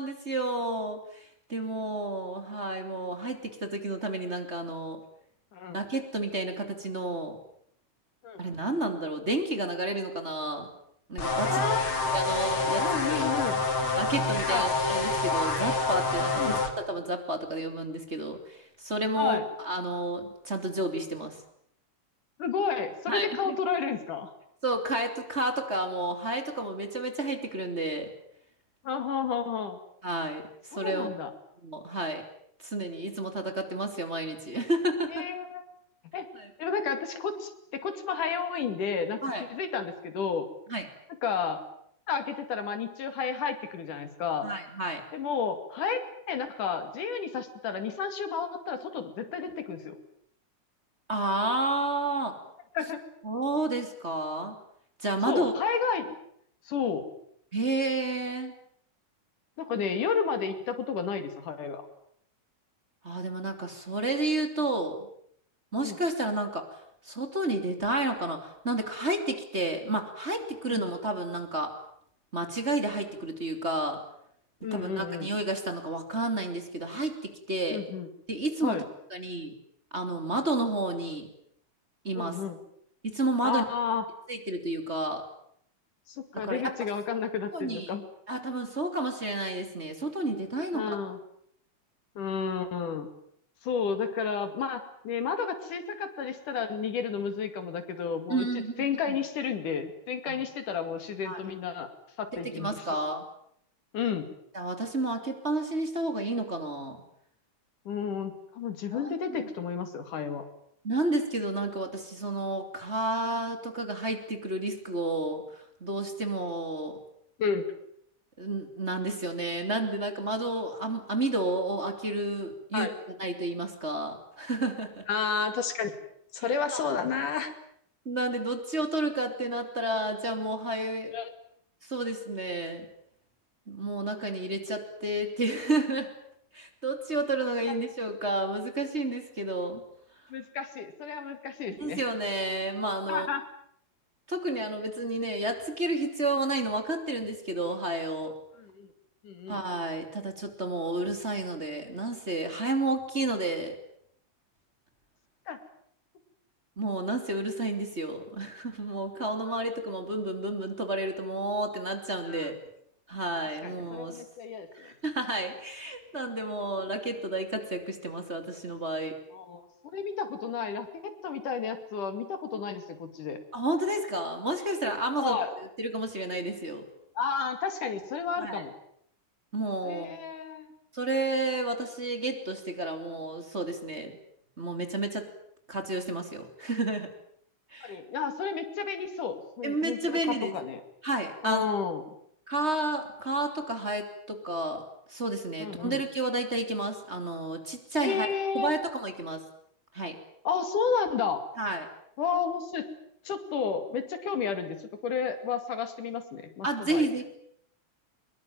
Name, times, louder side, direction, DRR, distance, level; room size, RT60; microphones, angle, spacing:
voice 1, 0.0-5.0 5.7-7.4 8.4-10.7 11.1-11.6 12.1-12.8 13.1-13.2 14.0-21.4 23.1-23.6 24.6-28.1 30.0-30.4 30.7-31.1 31.6-32.2 32.6-35.3 36.3-36.5 39.2-39.4 40.7-40.9 44.4-45.0 51.1-52.4 53.2-54.5 55.0-55.5 57.5-58.5 63.0-65.1 65.7-66.6 67.0-71.7 72.3-74.0 74.7-77.8 78.3-78.8 79.1-79.5 79.9-81.3 82.0-82.4 83.0-83.6 84.3-85.2 86.4-86.7 87.5-87.9 88.3-91.0 98.3-99.2 100.2-100.4 101.2-101.4 102.3-103.2 104.5-107.0 108.9-109.5 110.8-117.0 118.4-125.1 126.7-126.9 128.0-131.1 131.8-132.9 133.7-136.1 136.5-139.8 141.8-143.3 144.3-148.3 149.5-153.7 156.8-162.6 163.1-164.2 164.7-169.1 173.5-175.4 175.8-176.8 178.4-178.6 179.5-180.1 180.9-184.2 184.6-185.3 185.7-187.1 187.7-188.0 189.6-190.5 191.0-191.7 192.5-194.8 195.1-198.3 198.5-199.4 199.9-200.1 201.6-201.9 206.6-207.2, right 2 dB, 20° right, 6 dB, 3.1 m, -31 dB
sound 1, 11.2-16.7, left 3 dB, 45° left, 3.8 m, -27 dB
voice 2, 11.5-11.9 12.8-13.6 14.5-14.7 16.4-16.6 19.2-19.4 22.4-24.3 28.8-29.8 30.7-31.3 35.1-35.6 36.1-36.3 36.6-40.5 41.2-41.6 42.1-44.5 45.1-46.0 46.3-50.0 52.7-53.0 55.3-56.1 56.7-57.1 59.6-61.8 65.8-66.0 70.7-70.8 74.6-75.3 77.7-78.1 78.6-78.8 82.2-82.6 83.4-84.1 86.1-88.1 90.7-91.2 92.2-93.1 93.6-98.5 98.8-101.9 102.2-102.8 103.9-104.3 107.9-110.4 117.4-117.6 122.7-122.9 125.1-125.9 126.3-127.5 131.1-131.3 140.3-142.0 143.1-143.4 148.6-148.9 149.2-149.6 155.5-155.6 159.3-159.7 162.2-162.5 163.6-164.9 169.3-169.7 169.9-173.4 175.2-175.5 177.2-178.7 179.8-180.7 187.8-190.8 191.4-192.0 195.6-196.0 198.0-198.7 200.5-201.4 202.2-202.9 203.3-207.1, left 6 dB, 85° left, 9 dB, 3.9 m, -31 dB
24.0 x 22.5 x 9.1 m, 0.70 s
omnidirectional pair, 3.5 m